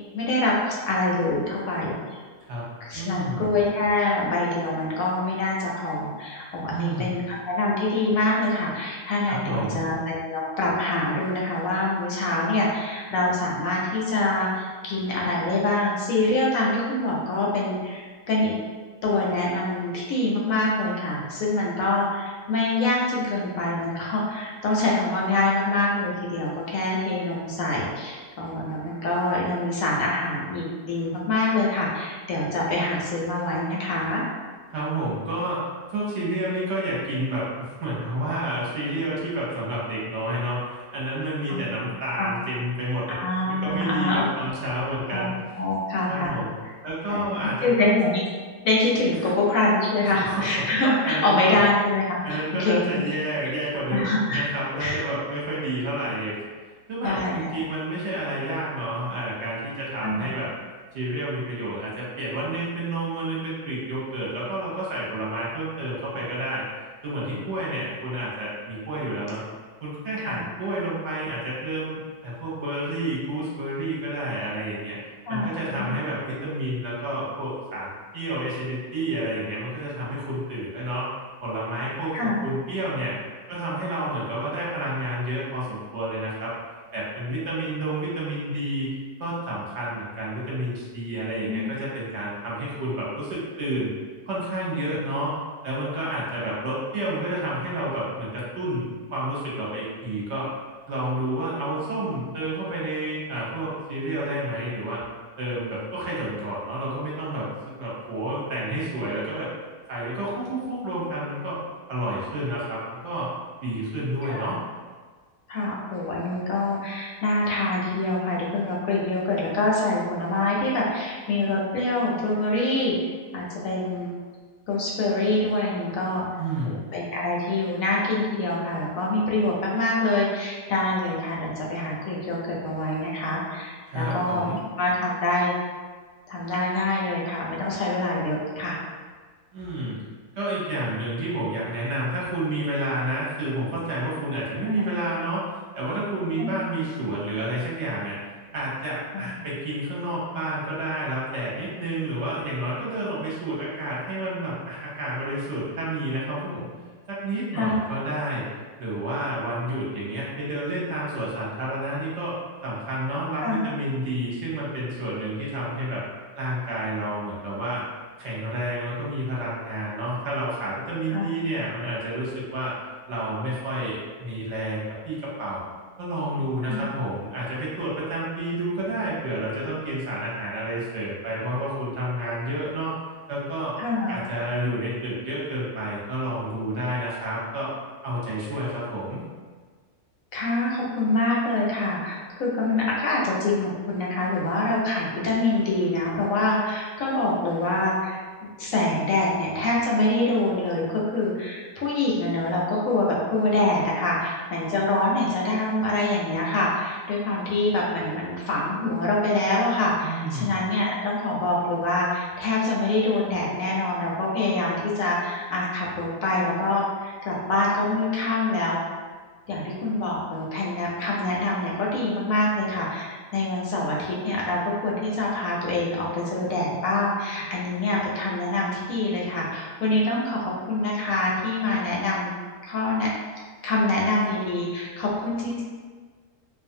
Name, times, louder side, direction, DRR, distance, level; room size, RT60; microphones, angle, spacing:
voice 1, 0.1-2.0 2.8-18.5 19.0-34.2 41.5-41.6 42.2-42.3 43.1-44.3 45.1-45.3 45.6-46.4 47.1-47.3 47.6-48.2 48.6-53.0 53.3-53.5 53.9-54.4 54.7-55.0 57.0-57.6 60.0-60.3 67.3-67.5 70.2-70.4 75.3-75.9 82.1-82.4 91.4-91.6 114.3-114.6 115.5-123.0 123.3-124.1 124.7-126.3 126.6-134.5 134.8-135.6 136.3-138.8 144.6-144.8 146.4-146.5 149.1-149.3 157.5-157.8 163.4-163.6 171.1-171.3 176.7-176.8 183.8-184.1 190.3-198.2 198.6-219.0 219.5-232.3 232.6-233.1 233.6-235.6, left 2 dB, 70° left, -3 dB, 0.9 m, -25 dB
voice 2, 2.9-3.4 6.7-7.2 9.3-9.9 34.7-35.6 35.9-43.1 43.5-45.3 46.1-46.5 46.8-48.0 49.2-49.3 50.2-50.3 51.0-51.6 52.2-56.4 56.9-60.5 60.9-66.6 67.0-69.4 69.8-75.0 75.3-81.1 81.4-83.2 83.5-86.5 86.9-88.9 89.2-93.9 94.3-95.3 95.6-100.5 100.9-105.0 105.4-107.5 107.8-109.5 109.9-111.6 111.9-113.3 113.6-114.6 126.4-126.9 133.9-134.6 139.5-140.0 140.4-145.4 145.7-148.2 148.5-156.7 157.1-158.4 158.8-162.3 162.6-166.0 166.4-167.8 168.2-172.8 173.1-175.6 176.0-183.0 183.3-183.8 184.1-187.7 188.0-189.2 210.0-210.5, right 1 dB, 55° right, -6 dB, 0.9 m, -30 dB
2.5 x 2.3 x 2.7 m, 1.5 s
omnidirectional pair, 1.6 m